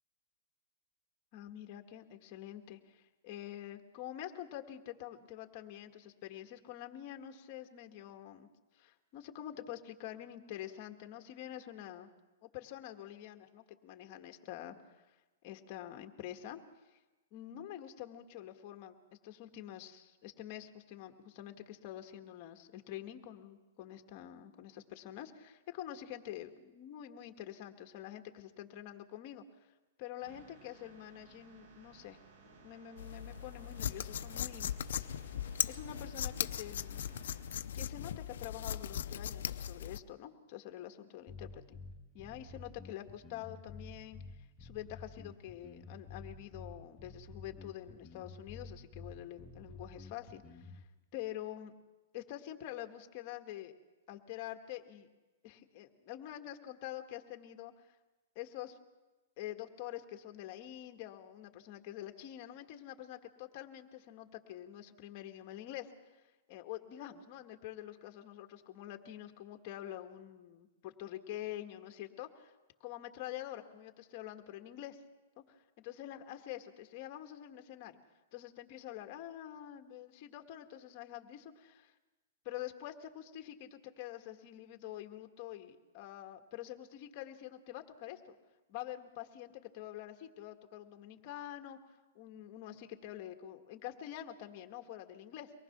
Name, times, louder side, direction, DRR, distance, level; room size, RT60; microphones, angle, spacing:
voice 1, 1.3-12.1 12.4-15.0 15.4-16.6 16.9-17.0 17.3-18.9 19.2-29.4 30.0-35.1 35.7-37.2 37.7-41.8 42.1-44.2 44.6-50.8 51.1-51.7 52.1-53.7 54.1-55.1 55.4-57.9 58.3-58.8 59.4-66.2 66.5-72.5 72.8-75.0 75.4-78.0 78.3-81.9 82.4-88.3 88.7-91.8 92.1-95.5, left 12 dB, 40° left, 5 dB, 1.6 m, -46 dB
sound 1, 30.2-38.0, right 5 dB, 55° right, 2.1 m, -58 dB
sound 2, 33.0-40.0, left 9 dB, 75° left, 0.7 m, -38 dB
sound 3, 41.3-50.9, left 3 dB, 15° left, 2.5 m, -50 dB
24.5 x 19.0 x 6.0 m, 1.1 s
hypercardioid pair, 150°, 0 cm